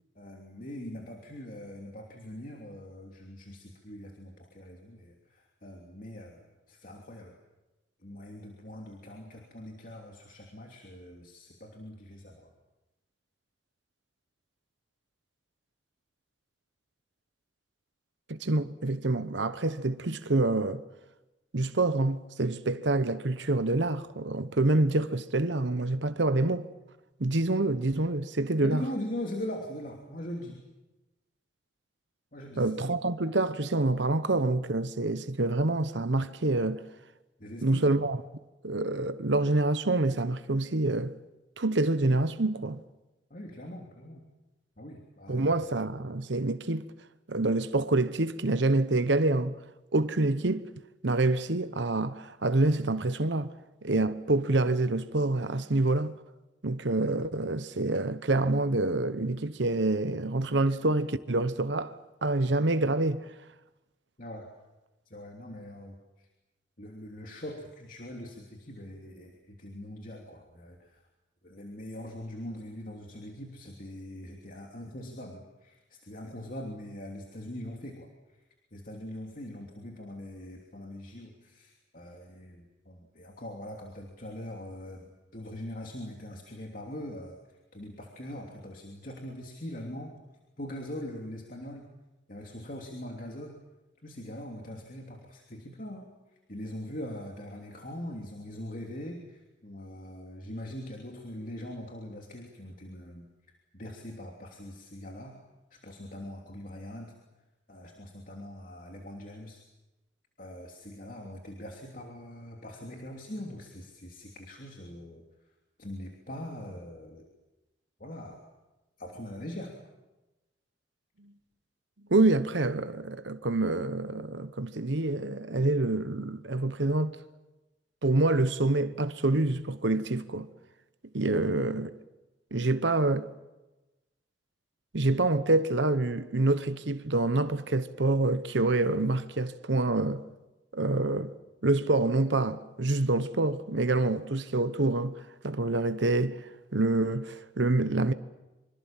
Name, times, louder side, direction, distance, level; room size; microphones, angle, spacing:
voice 1, 0.1-7.4 8.0-12.5 28.6-30.6 32.3-32.7 37.4-37.8 43.3-44.2 44.8-45.5 64.2-64.5 65.1-66.3 66.8-71.0 71.4-78.1 78.7-87.4 87.7-90.2 90.6-91.9 92.3-93.6 94.0-96.1 96.5-103.3 103.7-105.4 105.7-107.1 107.7-109.6 110.4-115.2 115.8-117.3 118.0-118.4 119.0-119.7 131.3-131.4, left 1 dB, 45° left, 3.1 m, -42 dB
voice 2, 18.3-20.8 21.5-26.7 27.2-28.8 32.6-36.8 37.6-38.2 38.6-41.1 41.6-42.8 45.3-46.9 47.3-49.6 49.9-50.7 51.0-53.5 53.8-56.1 56.6-63.3 121.2-121.3 122.1-127.2 128.0-130.5 131.1-131.9 132.5-133.3 134.9-140.2 140.7-141.3 141.6-148.1, right 2 dB, 75° right, 1.1 m, -27 dB
26.0 x 25.5 x 7.5 m
head